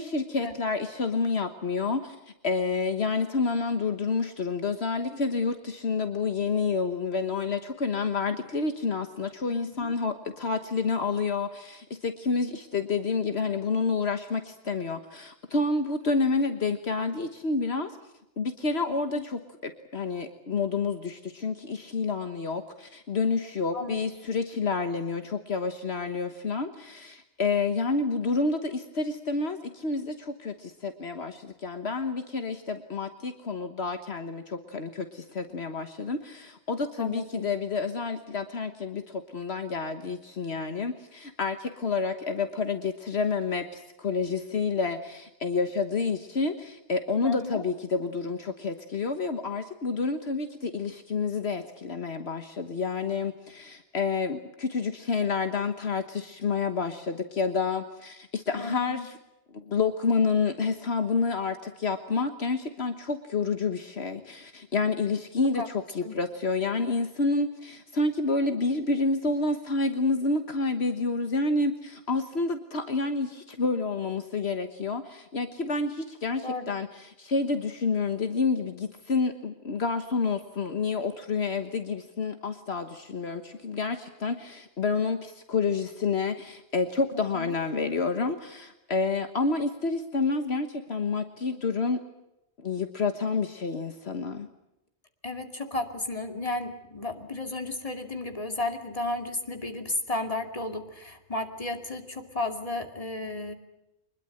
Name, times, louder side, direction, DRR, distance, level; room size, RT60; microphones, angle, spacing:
voice 1, 0.0-2.2 2.4-18.0 18.4-59.2 59.5-92.0 92.6-94.5, left 4 dB, 65° left, 8 dB, 1.6 m, -29 dB
voice 2, 18.9-19.2 23.7-24.0 37.0-37.5 47.2-47.6 58.5-59.1 65.6-65.7 66.0-66.2 76.4-76.7 87.1-87.5 95.2-103.5, left 2 dB, 30° left, 5 dB, 2.6 m, -33 dB
24.5 x 21.0 x 7.9 m, 0.90 s
omnidirectional pair, 1.2 m